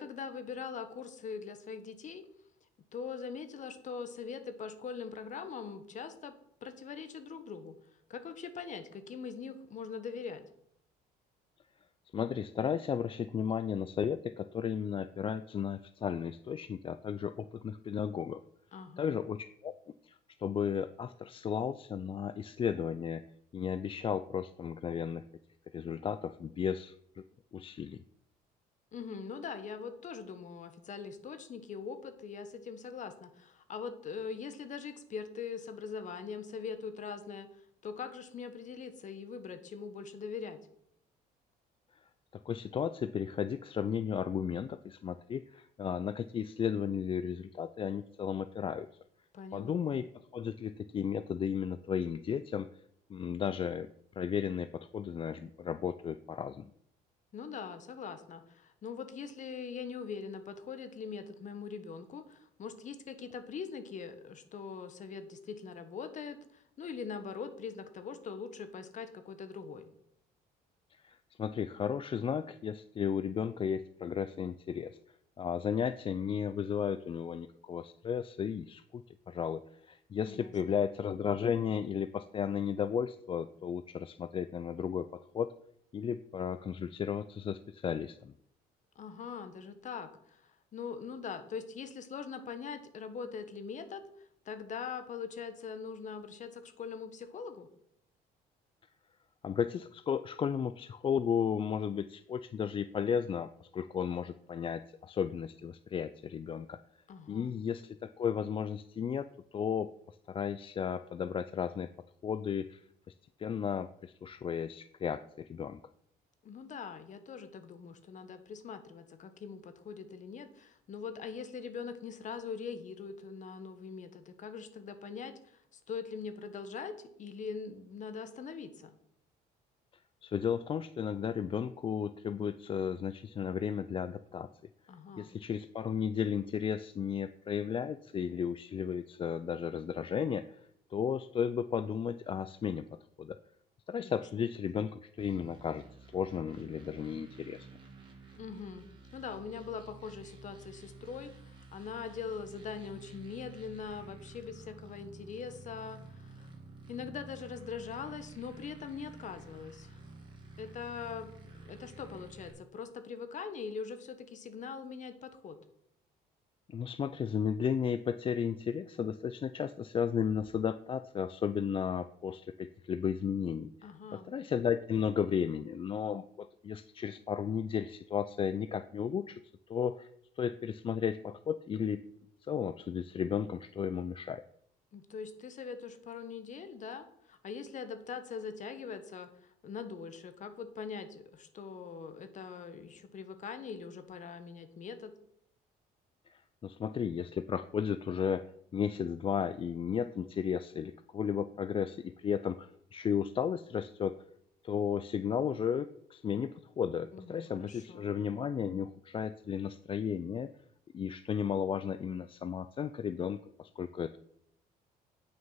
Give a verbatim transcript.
Когда выбирала курсы для своих детей, то заметила, что советы по школьным программам часто противоречат друг другу. Как вообще понять, каким из них можно доверять? Смотри, старайся обращать внимание на советы, которые именно опираются на официальные источники, а также опытных педагогов. Ага. Также очень важно, чтобы автор ссылался на исследования и не обещал просто мгновенных каких-то результатов без усилий. Мгм. Ну да, я вот тоже думаю, официальные источники, опыт, я с этим согласна. А вот э, если даже эксперты с образованием советуют разное, то как же ж мне определиться и выбрать, чему больше доверять? В такой ситуации переходи к сравнению аргументов и смотри, а, на какие исследования или результаты они в целом опираются. Поняла. Подумай, подходят ли такие методы именно твоим детям. М, Даже проверенные подходы, знаешь, работают по-разному. Ну да, согласна. Но вот если я не уверена, подходит ли метод моему ребенку, может, есть какие-то признаки, что совет действительно работает, ну или наоборот, признак того, что лучше поискать какой-то другой. Смотри, хороший знак, если у ребенка есть прогресс и интерес. А занятия не вызывают у него никакого стресса и скуки, пожалуй. Если Ясно. появляется раздражение или постоянное недовольство, то лучше рассмотреть, наверное, другой подход или проконсультироваться со специалистом. Ага, даже так. Ну, ну да, то есть если сложно понять, работает ли метод, тогда, получается, нужно обращаться к школьному психологу? Обратиться к шко- школьному психологу может быть очень даже и полезно, поскольку он может понять особенности восприятия ребенка. И Ага. если такой возможности нет, то постарайся подобрать разные подходы, постепенно прислушиваясь к реакции ребенка. Ну да, я тоже так думаю, что надо присматриваться, как ему подходит или нет. Ну вот, а если ребенок не сразу реагирует на новые методы, как же ж тогда понять, стоит ли мне продолжать или надо остановиться? Все дело в том, что иногда ребенку требуется значительное время для адаптации. Ага, Если через пару недель интерес не проявляется или усиливается даже раздражение, то стоит бы подумать о смене подхода. Старайся ясно. обсудить с ребенком, что именно кажется сложным или даже неинтересным. Мгм. Ну да, у меня была похожая ситуация с сестрой. Она делала задания очень медленно, вообще без всякого интереса. Иногда даже раздражалась, но при этом не отказывалась. Это, это что получается? Просто привыкание или уже все-таки сигнал менять подход? Ну смотри, замедление и потеря интереса достаточно часто связаны именно с адаптацией, особенно после каких-либо изменений. Ага, Постарайся дать немного времени, но вот если через пару недель ситуация никак не улучшится, то стоит пересмотреть подход или в целом обсудить с ребенком, что ему мешает. то есть ты советуешь пару недель, да? А если адаптация затягивается на дольше, как вот понять, что это еще привыкание или уже пора менять метод? Ну смотри, если проходит уже месяц-два и нет интереса или какого-либо прогресса, и при этом еще и усталость растет, то сигнал уже к смене подхода. Ну, Постарайся обратить все хорошо. же внимание, не ухудшается ли настроение, и, что немаловажно, именно самооценка ребенка, поскольку это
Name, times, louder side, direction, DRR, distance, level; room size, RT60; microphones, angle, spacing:
voice 1, 0.0-2.2 2.9-6.3 6.6-7.8 8.1-10.4 18.7-19.1 28.9-40.6 49.3-49.8 57.3-69.9 80.3-80.8 88.9-94.0 94.4-97.7 107.1-107.5 116.4-128.9 134.9-135.3 144.0-144.5 148.3-148.9 149.1-156.5 156.9-160.0 160.6-165.6 173.8-174.3 184.9-195.1 207.1-208.1, left 6 dB, 45° left, 10 dB, 1.3 m, -42 dB
voice 2, 12.1-18.4 19.0-19.7 20.0-23.2 23.5-25.2 25.7-27.2 27.5-28.0 42.5-48.9 49.5-50.1 50.3-52.7 53.1-53.9 54.2-56.7 71.0-74.9 75.4-85.5 85.9-88.3 99.4-106.8 107.3-109.9 110.3-111.9 112.2-112.8 113.1-113.2 113.4-115.8 130.2-134.5 135.2-142.8 143.2-143.4 143.9-145.8 146.1-147.7 166.7-179.4 179.7-180.1 180.4-182.0 182.5-184.4 196.3-198.5 198.7-204.2 204.6-210.5 210.9-214.2, left 7 dB, 30° left, 12 dB, 0.4 m, -34 dB
sound 1, 145.2-162.5, right 2 dB, 30° right, 3.0 m, -52 dB
9.4 x 6.3 x 5.7 m, 0.70 s
cardioid pair, 110°, 17 cm